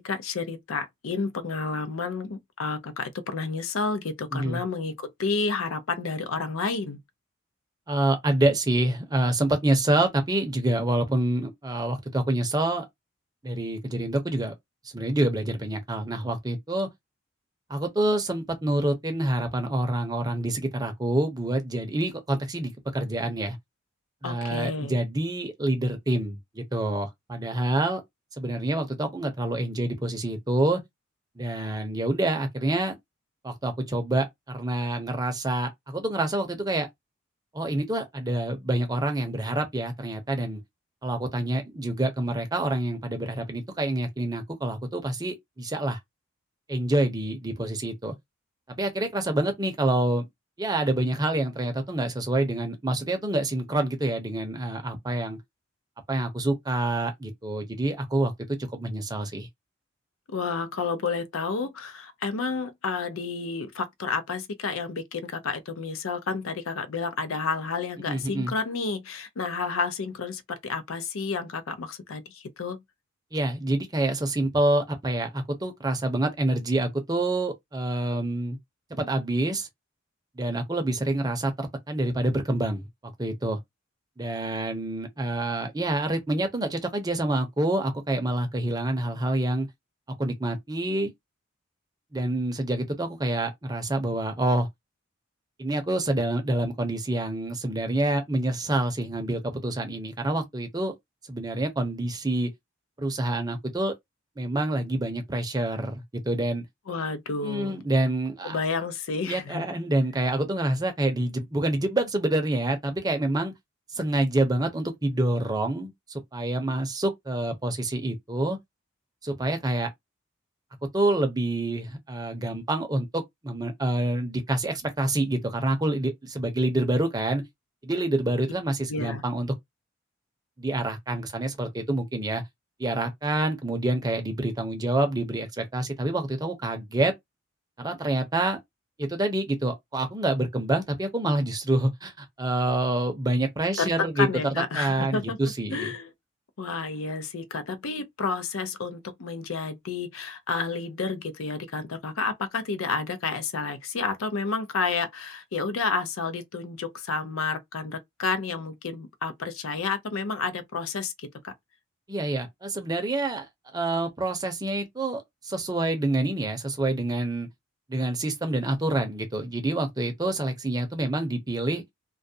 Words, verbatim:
Kak, ceritain pengalaman, eee, Kakak itu pernah nyesel gitu karena Mhm. mengikuti harapan dari orang lain? Eee, ada sih, eee, sempet nyesel tapi juga walaupun, eee, waktu itu aku nyesel, dari kejadian itu aku juga sebenarnya juga belajar banyak hal. Nah waktu itu, aku tuh sempet nurutin harapan orang-orang di sekitar aku buat jadi ini ko konteksnya di pekerjaan ya, eee, Oke. jadi leader tim gitu. Padahal sebenarnya waktu itu aku nggak terlalu enjoy di posisi itu, dan ya udah akhirnya waktu aku coba karena ngerasa aku tuh ngerasa waktu itu kayak, "Oh ini tuh ada banyak orang yang berharap ya ternyata," dan kalau aku tanya juga ke mereka, orang yang pada berharap ini tuh kayak ngeyakinin aku kalau aku tuh pasti bisalah enjoy di di posisi itu. Tapi akhirnya kerasa banget nih kalau, ya ada banyak hal yang ternyata tuh nggak sesuai dengan maksudnya tuh nggak sinkron gitu ya dengan, eee, apa yang apa yang aku suka gitu. Jadi aku waktu itu cukup menyesal sih. Wah, kalau boleh tahu, emang, eee, di faktor apa sih, Kak, yang bikin Kakak itu menyesal? Kan tadi Kakak bilang ada hal-hal yang Mhm nggak mhm. sinkron nih. Nah, hal-hal sinkron seperti apa sih yang Kakak maksud tadi gitu? Iya, jadi kayak sesimpel apa ya, aku tuh kerasa banget energi aku tuh, mmm, cepet habis, dan aku lebih sering ngerasa tertekan daripada berkembang waktu itu. Dan, eee, ya ritmenya tuh nggak cocok aja sama aku, aku kayak malah kehilangan hal-hal yang aku nikmati, dan sejak itu tuh aku kayak ngerasa bahwa, oh ini aku sedang dalam kondisi yang sebenarnya menyesal sih ngambil keputusan ini. Karena waktu itu sebenarnya kondisi perusahaan aku itu memang lagi banyak pressure gitu dan Waduh, mhm, dan, a kebayang sih. iya kan, dan kayak aku tuh ngerasa kayak dijeb bukan dijebak sebenarnya ya, tapi kayak memang sengaja banget untuk didorong supaya masuk ke posisi itu, supaya kayak aku tuh lebih, eee, gampang untuk meme eee, dikasih ekspektasi gitu karena aku lidi sebagai leader baru kan. Jadi leader baru itu kan masih Iya. segampang untuk diarahkan, kesannya seperti itu mungkin ya. Diarahkan, kemudian kayak diberi tanggung jawab, diberi ekspektasi, tapi waktu itu aku kaget karena ternyata itu tadi gitu, kok aku nggak berkembang tapi aku malah justru, eee, banyak pressure Tertekan gitu, ya, Kak? tertekan, gitu sih. Wah, iya sih, Kak. Tapi proses untuk menjadi, eee, leader gitu ya di kantor Kakak, apakah tidak ada kayak seleksi atau memang kayak, ya udah asal ditunjuk sama rekan-rekan yang mungkin, eee, percaya atau memang ada proses gitu, Kak? Iya iya, eee, sebenarnya, eee, prosesnya itu sesuai dengan ini ya, sesuai dengan dengan sistem dan aturan gitu. Jadi waktu itu seleksinya itu memang dipilih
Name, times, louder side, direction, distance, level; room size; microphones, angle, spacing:
voice 1, 0.0-7.0 24.2-25.0 60.3-72.8 106.9-107.8 108.4-109.6 128.9-129.2 143.8-143.9 144.2-145.4 145.7-146.1 146.6-161.5, left 4 dB, 85° left, 0.5 m, -30 dB
voice 2, 4.3-4.6 7.9-12.8 13.4-14.5 14.9-16.9 17.7-23.6 24.2-28.0 28.4-30.8 31.4-33.0 33.4-36.9 37.5-40.6 41.0-46.0 46.7-48.1 48.7-50.3 50.6-55.4 56.1-58.3 58.7-59.5 68.0-68.5 73.3-78.6 78.9-79.7 80.4-82.8 83.2-83.6 84.2-89.7 90.2-91.1 92.1-94.7 95.6-100.9 101.3-102.5 103.0-103.9 104.4-106.6 107.4-108.6 109.3-113.5 113.9-118.6 119.2-119.9 120.9-127.4 127.8-129.5 130.6-132.4 132.8-137.1 137.8-138.6 139.0-144.3 144.7-145.9 162.1-167.5 167.9-171.8, right 1 dB, 20° right, 0.5 m, -27 dB
2.3 x 2.1 x 2.6 m
head